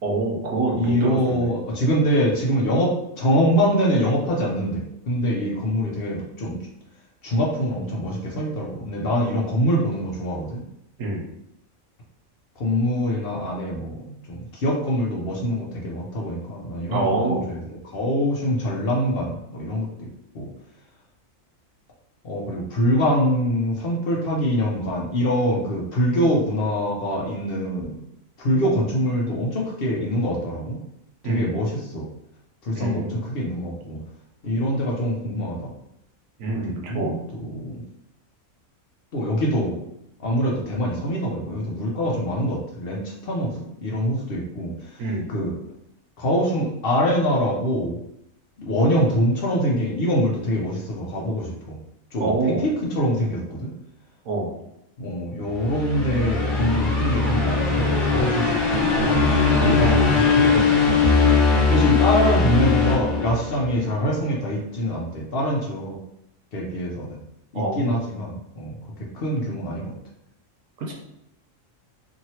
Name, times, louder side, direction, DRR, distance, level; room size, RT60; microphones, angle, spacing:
voice 1, 0.0-1.5 11.0-11.2 16.9-17.4 31.2-31.5 32.7-33.1 36.4-37.1 45.0-45.3 52.2-52.7 54.2-54.5 67.5-67.9 70.8-70.9, right 2 dB, 75° right, -2 dB, 1.1 m, -26 dB
voice 2, 0.7-6.6 7.2-10.6 12.6-20.1 20.3-20.5 22.2-28.0 28.4-30.8 31.2-32.1 32.6-34.0 34.4-35.7 36.5-37.8 39.1-39.8 40.2-45.0 45.3-45.6 46.2-48.0 48.6-51.8 52.1-53.7 55.0-61.3 61.7-66.0 66.5-67.2 67.5-68.7 69.1-69.9, equal, 55° left, -2 dB, 0.8 m, -24 dB
sound 1, 55.5-63.8, left 4 dB, 20° left, 1.3 m, -20 dB
3.0 x 2.7 x 2.8 m, 0.80 s
omnidirectional pair, 1.4 m